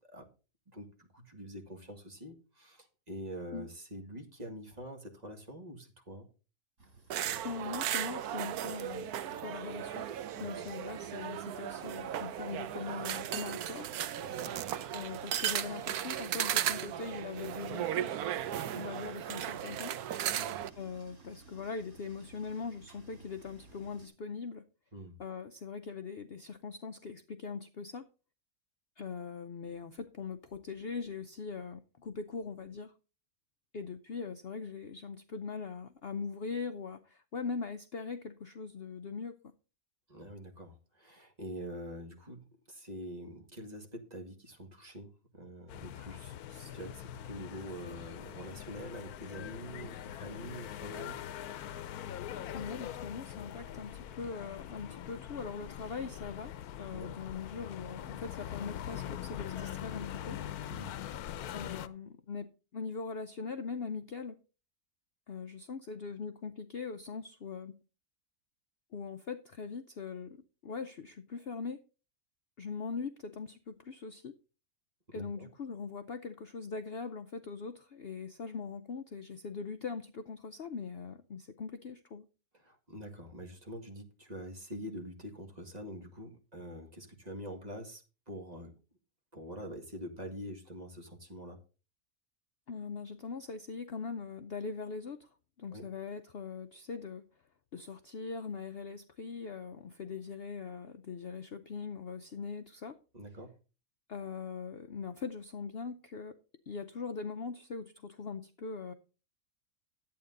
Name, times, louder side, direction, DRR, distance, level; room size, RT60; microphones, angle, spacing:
voice 1, 0.7-6.3 10.4-10.7 14.1-14.5 20.3-20.6 24.9-25.2 40.1-51.2 56.9-57.1 60.7-60.9 75.1-75.5 82.5-88.7 89.3-91.6 95.7-95.8 103.1-103.5, equal, 30° right, 2 dB, 1.9 m, -45 dB
sound 1, 6.8-24.1, right 3 dB, 55° right, 4.3 m, -56 dB
sound 2, 7.1-20.7, right 11 dB, 85° right, 1.2 m, -36 dB
voice 2, 7.4-10.1 10.4-13.9 14.9-18.1 18.8-20.0 20.8-24.6 25.2-28.1 29.0-32.9 33.7-39.5 52.5-56.5 56.8-60.4 61.5-64.4 65.3-67.8 68.9-71.8 72.6-74.3 75.1-82.2 92.7-95.3 95.6-97.2 97.7-103.0 104.1-106.4 106.7-108.9, left 5 dB, 55° left, 8 dB, 0.7 m, -41 dB
sound 3, 45.7-61.9, left 11 dB, 85° left, 1.2 m, -43 dB
11.0 x 8.5 x 3.9 m, 0.33 s
omnidirectional pair, 1.6 m